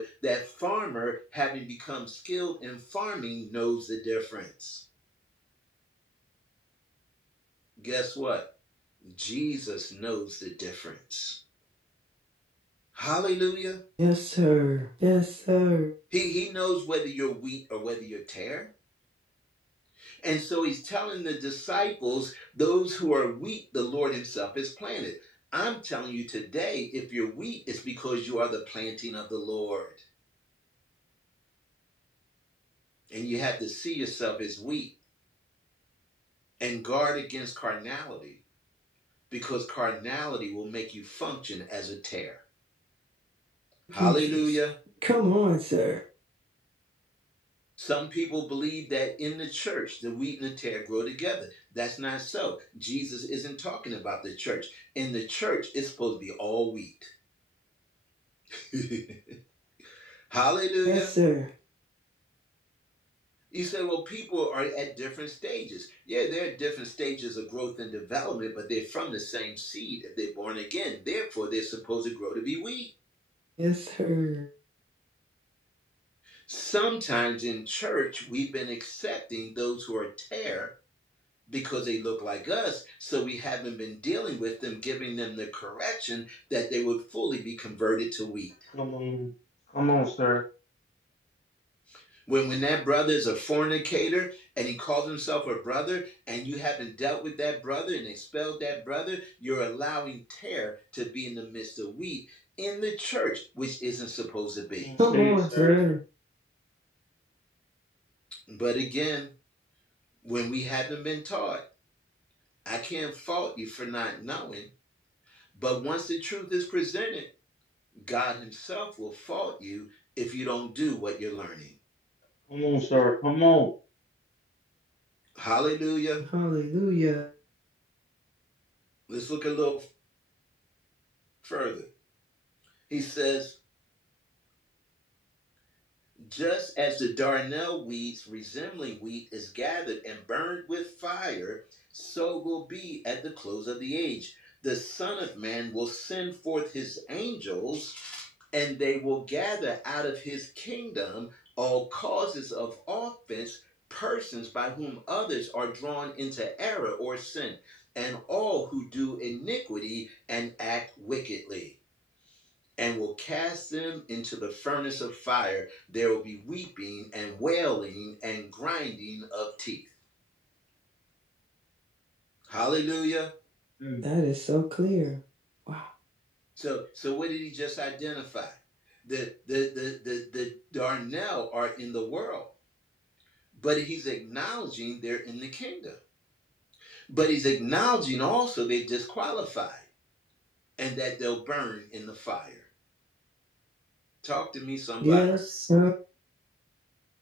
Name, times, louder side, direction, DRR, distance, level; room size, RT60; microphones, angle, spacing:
voice 1, 0.0-4.8 7.8-8.4 9.0-11.4 12.9-13.8 16.1-18.7 20.0-25.1 25.5-29.9 33.1-34.9 36.6-38.3 39.3-42.4 43.9-44.7 47.8-57.1 58.5-59.4 59.8-61.1 63.5-72.9 76.3-80.7 81.5-88.7 91.9-92.0 92.3-104.9 108.5-109.3 110.2-111.6 112.7-114.7 115.3-117.2 117.9-119.8 120.2-121.7 125.3-126.2 129.1-129.8 131.4-131.8 132.9-133.5 136.2-141.6 141.9-151.3 151.6-153.6 153.9-161.7 162.8-169.8 172.5-173.3 176.6-178.5 179.0-182.4 183.6-185.9 186.8-189.8 190.8-192.6 194.2-195.3, right 1 dB, 5° left, -4 dB, 3.9 m, -32 dB
voice 2, 14.0-15.9 43.9-44.3 45.0-46.0 60.8-61.5 73.6-74.5 105.0-106.0 126.3-127.3 174.0-175.2 175.7-175.9 195.0-195.9, equal, 30° right, 2 dB, 1.6 m, -24 dB
voice 3, 88.7-89.3 89.7-90.4 104.8-105.7 122.5-123.7 173.8-174.1, left 1 dB, 40° left, 0 dB, 2.6 m, -25 dB
8.7 x 7.2 x 3.5 m, 0.29 s
head